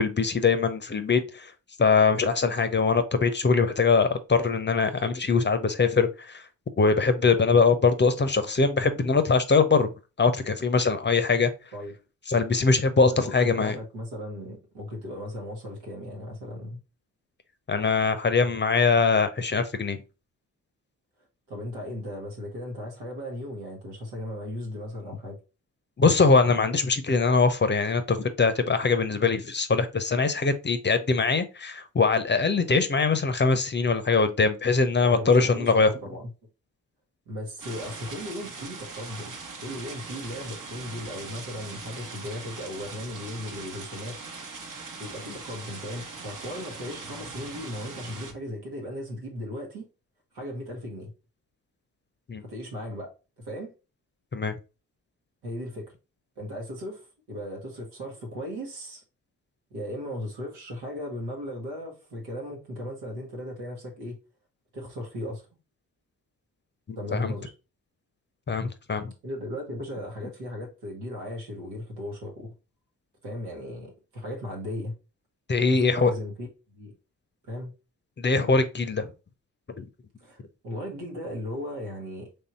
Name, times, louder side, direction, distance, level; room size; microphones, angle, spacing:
voice 1, 0.0-1.5 1.8-6.4 6.8-9.9 10.2-11.5 12.3-13.8 17.7-20.0 26.0-35.9 52.3-52.4 54.3-54.6 66.9-67.3 68.5-69.1 75.5-76.1 78.2-79.1 79.8-79.9, left 4 dB, 25° left, 0.7 m, -22 dB
voice 2, 13.0-16.8 21.5-25.4 35.0-36.3 37.3-44.2 45.0-49.9 50.3-51.1 52.4-53.1 53.4-53.7 55.4-55.9 56.4-59.0 59.7-64.2 64.7-65.4 66.9-67.5 69.2-72.5 73.2-74.9 75.7-76.9 77.5-77.8 80.2-82.3, left 1 dB, 90° right, 1.3 m, -37 dB
sound 1, 37.6-48.3, right 4 dB, 50° right, 1.1 m, -41 dB
3.3 x 2.7 x 4.2 m
hypercardioid pair, 40°, 40 cm